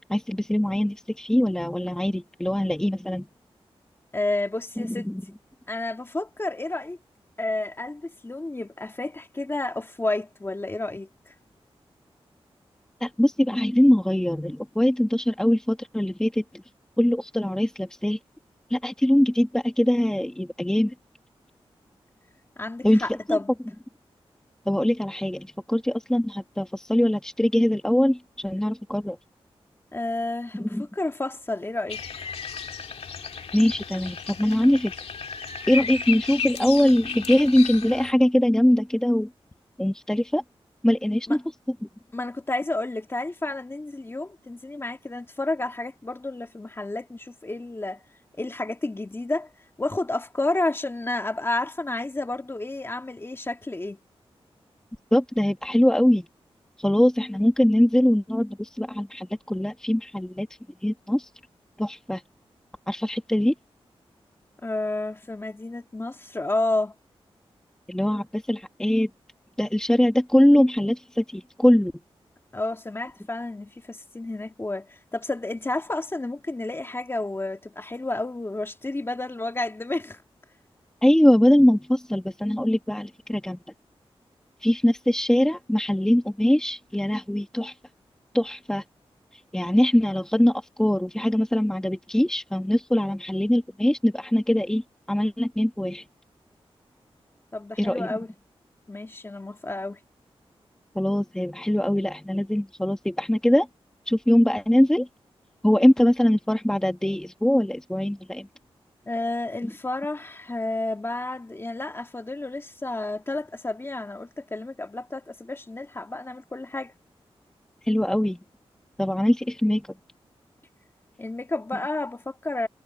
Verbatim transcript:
عايز تلبسي لون معين نفسك فيه ولا ولا عادي اللي هو هنلاقيه مثلا؟ أه بصي يا ستي، انا بفكر ايه رأيك أه البس لون يبقى فاتح كده اوف وايت، ولا ايه رأيك؟ لا بصي بقى، عايزين نغير. الاوف وايت انتشر قوي الفترة اللي فاتت، كل اخت العرايس لابساه. لا هاتي لون جديد بقى كده، يبقى جامد. عندك طب انت حق. اصلا طب فك... طب هقول لك على حاجة، انت فكرتي اصلا هتفصلي ولا هتشتري جاهز الاول عشان نعرف نقرر؟ أه بفكر افصل، ايه رأيك؟ ماشي تمام. طب ما انا عندي فكرة، ايه رأيك نشوف الاول في الجاهز، يمكن تلاقي حاجة كده جامدة كده و... ومختلفة، ما لقيناش ما, نفصل. ما انا كنت عايزة اقولك تعالي فعلا ننزل يوم، تنزلي معايا كده نتفرج على الحاجات برضو اللي في المحلات، نشوف ايه ال- ايه الحاجات الجديدة، واخد افكار عشان ابقى عارفة انا عايزة برضو ايه، اعمل ايه، شكل ايه. بالظبط، ده هيبقى حلو قوي. خلاص احنا ممكن ننزل ونقعد نبص بقى على المحلات كلها، في محلات في مدينة نصر تحفة. عارفة الحتة دي؟ أه في مدينة نصر، اه. اللي هو عباس العقاد، ده الشارع ده كله محلات فساتين كله. اه سمعت فعلا ان في فساتين هناك و... طب صدق انت عارفة اصلا ان ممكن نلاقي حاجة وتبقى حلوة اوي واشتري بدل وجع الدماغ. ايوه بدل ما نفصل، بس انا هقول لك بقى على فكرة جامدة. في في نفس الشارع محلين قماش، يا لهوي تحفة تحفة. يعني احنا لو خدنا افكار وفي حاجة مثلا ما عجبتكيش، فندخل على محلين القماش، نبقى احنا كده ايه، عملنا اتنين في واحد. طب ده ايه حلو رأيك؟ اوي. ماشي انا موافقة اوي. خلاص هيبقى حلو قوي. لا احنا لازم خلاص، يبقى احنا كده شوف يوم بقى ننزل. هو امتى مثلا الفرح؟ بعد قد ايه، اسبوع ولا اسبوعين ولا امتى؟ آه الفرح آه بعد، يعني لا فاضله لسه ثلاث اسابيع، انا قلت اكلمك قبلها بثلاث اسابيع عشان نلحق بقى نعمل كل حاجة. حلو قوي. طب عملتي ايه في الميك اب؟ الميك اب بقى بفكر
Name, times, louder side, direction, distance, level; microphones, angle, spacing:
voice 1, 0.1-3.3 4.8-5.2 13.0-16.6 17.0-18.2 18.7-20.9 22.8-23.4 24.6-29.2 30.6-30.8 33.5-34.9 35.7-39.3 39.8-40.4 40.8-41.4 41.7-41.8 55.1-56.3 56.8-60.5 60.8-61.3 61.8-62.2 62.9-63.5 67.9-69.1 69.6-71.9 81.0-83.6 84.6-87.8 88.3-88.8 89.3-96.0 97.8-98.2 100.9-103.7 104.1-105.1 105.6-108.5 109.6-109.7 117.8-118.4 119.0-119.9, left 1 dB, 5° left, 1.4 m, -22 dB
voice 2, 4.1-5.1 5.7-7.0 7.4-11.3 22.6-23.5 29.9-32.3 35.8-35.9 41.3-41.4 42.1-48.0 48.4-49.5 49.8-54.0 64.6-66.9 72.5-80.2 97.5-98.3 98.9-100.0 109.1-116.9 121.2-122.7, left 2 dB, 25° left, 2.4 m, -31 dB
sound 1, 31.9-38.1, left 6 dB, 80° left, 2.0 m, -34 dB
wide cardioid pair, 115°, 10 cm